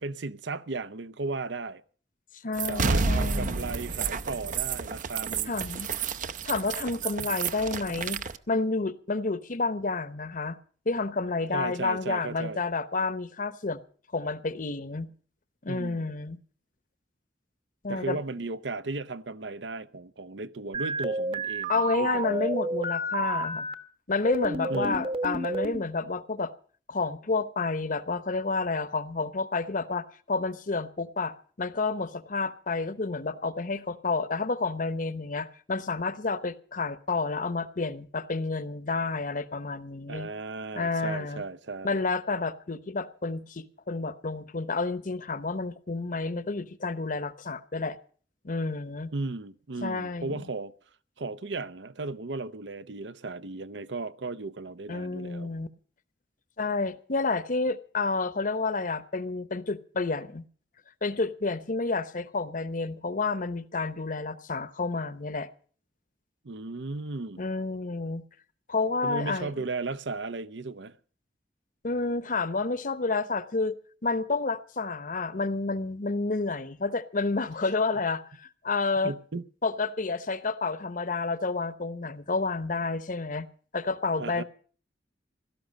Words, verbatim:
เป็นสินทรัพย์อย่างหนึ่งก็ว่าได้ใช่ทำกำไรขายต่อได้ราคามันถามถามว่าทำกำไรได้ไหมมันอยู่มันอยู่ที่บางอย่างนะคะที่ทำกำไรได้บางอย่างมันจะแบบว่ามีค่าเสื่อมของมันไปเองอืมก็คือว่ามันมีโอกาสที่จะทำกำไรได้ของของในตัวด้วยตัวของมันเองเอาง่ายๆมันไม่หมดมูลค่าค่ะมันไม่เหมือนแบบว่าอ่ามันไม่เหมือนแบบว่าพวกแบบของทั่วไปแบบว่าเขาเรียกว่าอะไรอะของของทั่วไปที่แบบว่าพอมันเสื่อมปุ๊บอะมันก็หมดสภาพไปก็คือเหมือนแบบเอาไปให้เขาต่อแต่ถ้าเป็นของแบรนด์เนมอย่างเงี้ยมันสามารถที่จะเอาไปขายต่อแล้วเอามาเปลี่ยนมาเป็นเงินได้อะไรประมาณนี้อ่าอ่ใช่าใช่ใช่มันแล้วแต่แบบอยู่ที่แบบคนคิดคนแบบลงทุนแต่เอาจริงๆถามว่ามันคุ้มไหมมันก็อยู่ที่การดูแลรักษาด้วยแหละอืมอืมอืใช่มเพราะว่าของของทุกอย่างนะถ้าสมมุติว่าเราดูแลดีรักษาดียังไงก็ก็อยู่กับเราได้อืนานอยู่แล้วม ใช่เนี่ยแหละที่เออเขาเรียกว่าอะไรอ่ะเป็นเป็นจุดเปลี่ยนเป็นจุดเปลี่ยนที่ไม่อยากใช้ของแบรนด์เนมเพราะว่ามันมีการดูแลรักษาเข้ามาเนี่ยแหละอืมอืมเพราะว่าคุณนุ้ยไม่อ่ะ ชอบดูแลรักษาอะไรอย่างนี้ถูกไหมอืมถามว่าไม่ชอบดูแลสัตว์คือมันต้องรักษาอะมันมันมันเหนื่อยเขาจะมันแบบเขาเรียกว่าอะไรอ่ะเออปกติอะใช้กระเป๋าธรรมดาเราจะวางตรงไหนก็วางได้ใช่ไหมแต่กระเป๋าอ่าฮะแบรนด์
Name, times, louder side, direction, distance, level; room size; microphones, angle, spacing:
voice 1, 0.0-1.8 2.7-5.5 7.2-7.3 11.5-12.6 15.7-16.1 17.9-22.5 24.7-25.1 40.1-42.0 49.1-50.7 51.2-55.5 66.4-67.4 69.0-70.9 79.0-79.4 84.2-84.4, right 3 dB, 80° right, 0.7 m, -35 dB
voice 2, 2.4-3.6 5.5-5.9 6.4-10.6 10.9-13.8 14.1-15.1 15.6-16.4 17.8-18.2 21.7-23.7 24.1-26.5 26.9-40.3 40.7-41.4 41.8-48.0 48.4-49.1 49.8-50.4 54.9-55.7 56.6-60.4 61.0-65.5 67.4-68.2 68.7-69.5 71.8-73.8 74.0-79.1 79.6-83.5 83.7-84.4, left 3 dB, 50° left, 0.9 m, -30 dB
sound 1, 2.5-8.4, right 4 dB, 45° right, 0.7 m, -30 dB
sound 2, 20.7-23.7 24.2-25.8, right 1 dB, 30° right, 1.0 m, -31 dB
16.5 x 13.0 x 5.3 m
head